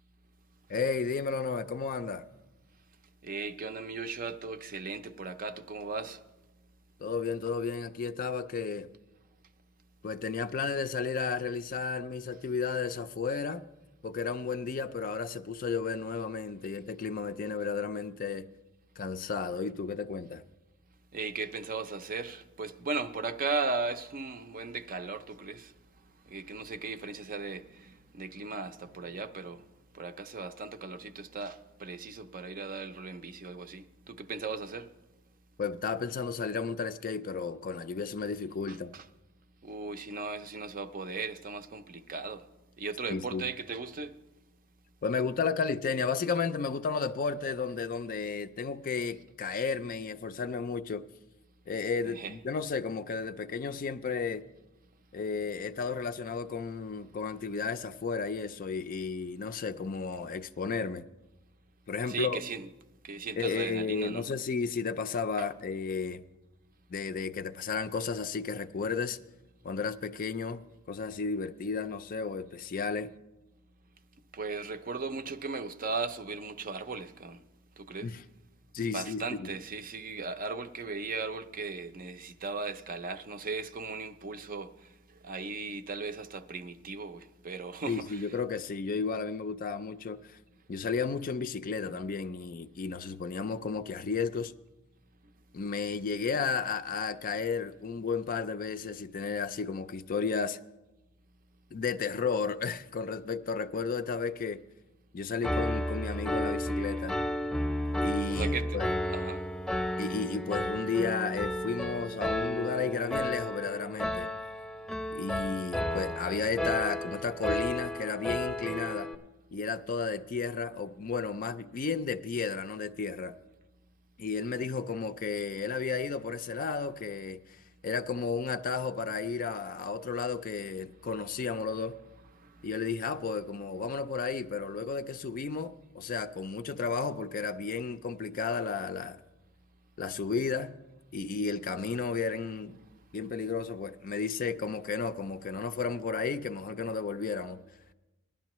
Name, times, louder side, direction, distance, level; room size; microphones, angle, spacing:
voice 1, 0.7-2.2 7.0-8.9 10.0-13.6 14.0-18.5 19.0-20.4 35.6-38.9 43.1-43.5 45.0-51.1 51.7-54.5 55.1-61.0 61.9-62.4 63.4-66.2 66.9-69.2 69.6-70.6 70.9-73.1 78.0-78.2 78.7-79.5 87.9-90.2 90.7-94.5 95.5-100.6 101.7-104.6 105.1-107.2 108.0-108.9 110.0-114.3 115.1-119.1 119.5-123.4 124.2-127.4 127.8-132.0 132.6-139.2 140.0-140.8 141.1-142.8 143.1-147.6, left 5 dB, 40° left, 0.4 m, -33 dB
voice 2, 3.2-6.2 21.1-25.7 26.3-29.6 29.9-34.9 38.7-39.0 39.6-42.4 42.8-44.1 52.0-52.3 62.1-62.7 63.0-64.3 65.4-65.5 74.3-77.4 77.8-78.1 78.9-84.7 85.2-88.2 108.3-108.8 109.1-109.4 132.4-132.5, right 4 dB, 40° right, 0.5 m, -37 dB
Piano, 105.4-119.1, left 1 dB, ahead, 0.8 m, -33 dB
18.5 x 11.5 x 3.0 m
head